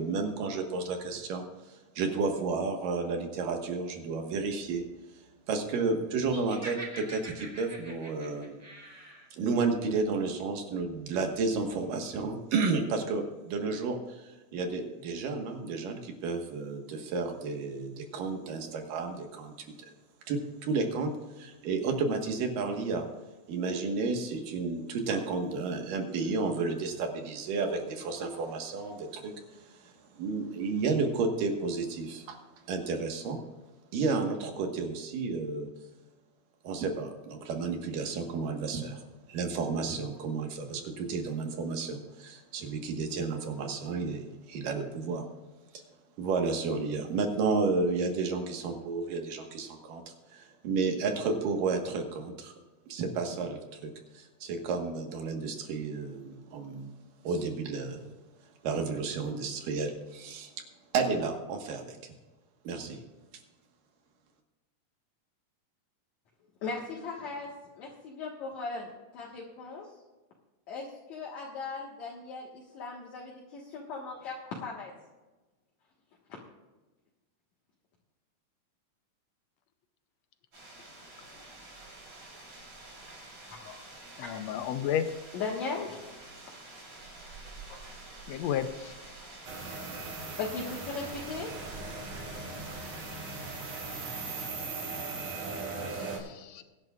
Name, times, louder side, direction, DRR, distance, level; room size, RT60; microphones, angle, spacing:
voice 1, 0.0-4.8 5.5-8.6 9.3-19.5 20.3-21.1 21.4-23.0 23.5-32.4 32.7-33.4 33.9-35.7 36.6-39.0 39.3-45.2 45.7-45.8 46.2-50.0 50.3-52.5 52.9-56.9 57.2-58.1 58.6-60.5 60.9-62.1 62.6-63.0, right 4 dB, 85° right, 3 dB, 3.2 m, -32 dB
Laughter, 6.3-9.3, right 1 dB, 15° right, 1.4 m, -44 dB
voice 2, 66.6-67.5 67.8-69.9 70.7-74.9 83.6-83.7 85.3-86.2 90.4-91.5, left 4 dB, 65° left, -3 dB, 2.7 m, -38 dB
sound 1, 80.5-94.5, right 2 dB, 45° right, 4.6 m, -48 dB
voice 3, 84.2-85.1 88.3-88.9 95.9-96.6, left 10 dB, 80° left, 9 dB, 1.6 m, -32 dB
sound 2, 89.4-96.2, right 3 dB, 65° right, 4.1 m, -39 dB
23.5 x 10.5 x 2.4 m, 1.2 s
omnidirectional pair, 3.7 m